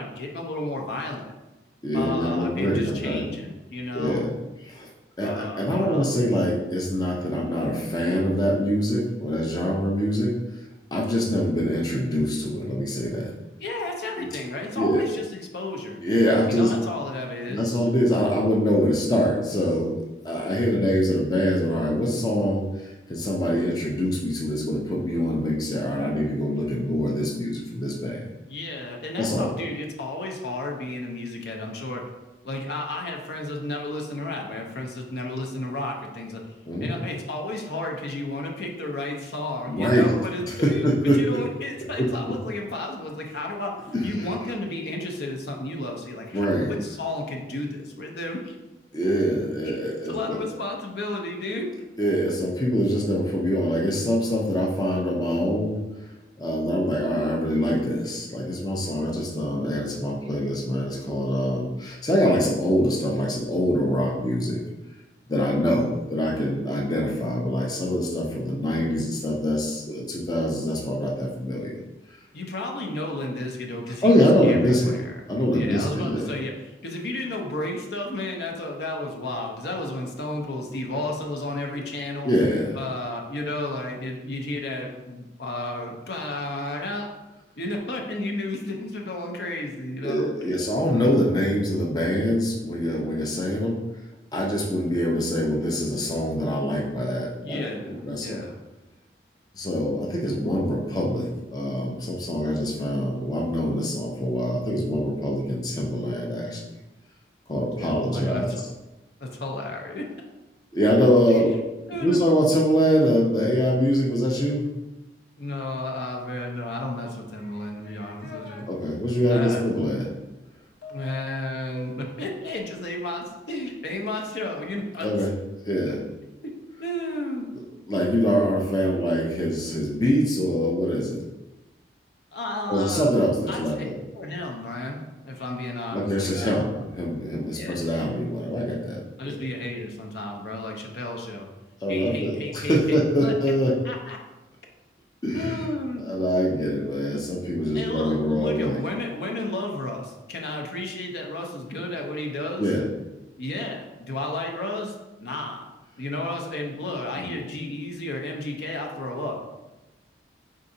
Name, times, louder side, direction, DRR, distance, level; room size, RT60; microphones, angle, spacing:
voice 1, 0.0-1.3 1.9-4.3 5.2-6.1 13.6-16.0 16.5-17.7 28.5-32.0 32.4-36.4 36.8-43.7 44.0-48.6 49.6-49.8 50.0-51.7 72.3-75.1 75.5-76.5 76.8-82.3 82.8-87.1 87.6-90.3 97.4-98.6 107.8-108.4 109.2-110.1 111.3-111.4 111.9-112.2 115.4-118.7 119.3-119.6 120.9-125.1 126.4-126.5 126.8-127.5 132.3-133.1 133.5-136.6 137.5-137.8 139.2-141.5 141.9-143.3 143.8-144.2 145.3-146.1 147.7-152.7 153.4-155.6 156.0-159.4, left 2 dB, 65° left, 2 dB, 0.6 m, -32 dB
voice 2, 1.8-3.2 3.9-4.3 4.6-4.9 5.2-10.3 10.9-13.3 14.2-14.3 14.5-15.0 16.0-16.7 17.5-28.3 29.2-29.5 36.7-36.9 39.7-40.1 40.5-41.4 42.0-42.3 43.9-44.3 46.3-46.7 48.9-50.4 52.0-55.8 56.4-64.6 65.3-71.8 74.0-75.0 75.3-76.3 82.2-82.8 90.0-93.8 94.3-98.4 99.5-106.6 107.5-108.5 110.7-111.5 112.0-114.6 118.7-120.0 125.0-125.3 125.6-126.0 127.9-131.2 132.7-133.9 135.9-139.4 141.8-143.7 145.2-145.6 146.0-148.8 152.6-152.8 157.1-157.7, equal, 20° left, -2 dB, 0.5 m, -24 dB
sound 1, 117.4-118.6 120.8-122.4, left 2 dB, 80° left, 1.0 m, -43 dB
4.5 x 3.7 x 2.7 m, 1.0 s
head